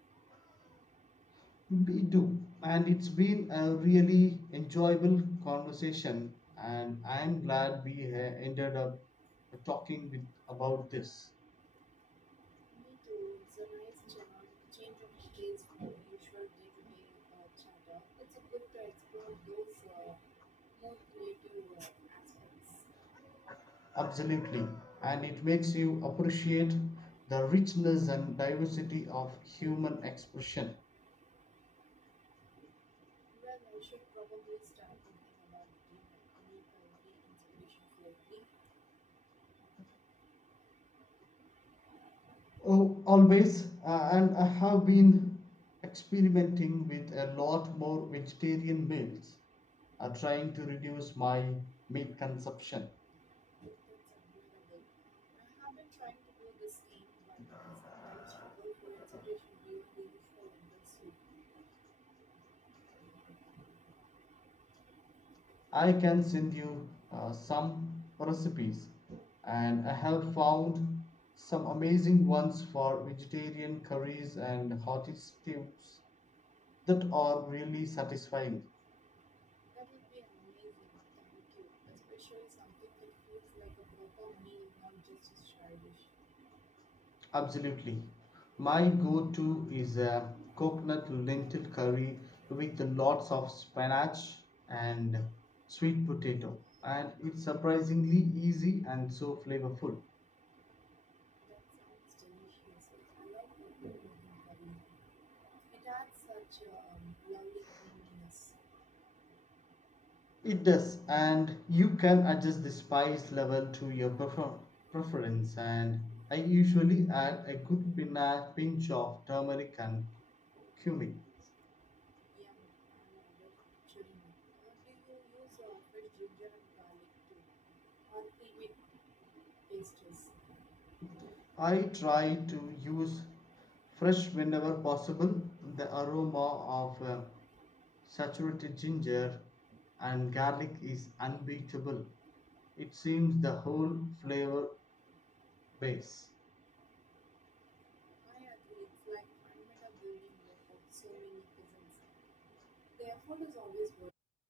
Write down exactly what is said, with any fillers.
We do, and it's been a really enjoyable conversation, and I'm glad we ha- ended up talking with about this. Me too. It's a nice cha- change of pace from the usual day-to-day uh, chatter. It's a good to explore those uh, more creative uh, aspects. Absolutely, and it makes you appreciate the richness and diversity of human expression. Well, I should probably start thinking about it. Any early inspirations lately? Oh, always, uh, and I have been experimenting with a lot more vegetarian meals, uh, trying to reduce my meat consumption. That's admirable. I have been trying to do the same, but I sometimes struggle for inspiration during the usual impulsive. I can send you uh, some recipes, and I have found some amazing ones for vegetarian curries and hearty stews that are really satisfying. That would be amazing. Thank you. Especially something that feels like a proper meal, not just a side dish. Absolutely. My go to is a coconut lentil curry with lots of spinach and sweet potato, and it's surprisingly easy and so flavorful. That sounds delicious. I love coconut in curry. It adds such a um, lovely creaminess. It does, and you can adjust the spice level to your prefer- preference. And I usually add a good pina- pinch of turmeric and cumin. Yum. I'm already picturing it. Uh, do you use uh, fresh ginger and garlic too? Or pre-made pastes? I try to use fresh whenever possible. The aroma of uh, saturated ginger and garlic is unbeatable. It seems the whole flavor base. I agree. It's like I'm at a building block of so many cuisines. The effort is always worth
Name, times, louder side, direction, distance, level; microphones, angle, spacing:
voice 1, 1.4-9.0 9.6-11.3 23.5-30.8 42.6-45.5 45.8-49.4 50.0-52.9 57.4-58.6 65.7-68.9 69.5-71.1 71.4-76.0 76.9-78.7 87.2-95.3 95.7-100.0 107.7-107.8 110.4-120.1 120.8-121.2 131.0-131.2 131.6-137.3 138.1-139.4 140.0-142.1 142.8-144.8 145.8-146.3, left 3 dB, 10° left, 0.7 m, -32 dB
voice 2, 13.1-13.9 14.1-14.2 14.8-14.9 15.4-16.0 16.3-16.5 17.9-18.0 18.7-19.6 19.9-20.2 20.8-20.9 21.2-21.3 21.8-21.9 29.6-29.7 33.4-33.6 34.2-34.6 55.6-55.7 56.0-56.1 56.6-56.7 57.6-57.7 58.6-58.9 59.3-59.4 59.7-60.1 69.1-69.2 81.9-82.0 82.3-82.4 84.2-84.5 85.6-85.9 103.8-104.0 104.2-104.8 105.9-107.5 107.9-108.3 125.1-125.2 125.6-125.7 128.1-128.3 129.7-129.8 131.2-131.3 149.1-149.2 150.0-150.2 151.3-151.4 153.0-154.1, right 3 dB, 25° right, 3.5 m, -48 dB
cardioid pair, 90°, 30 cm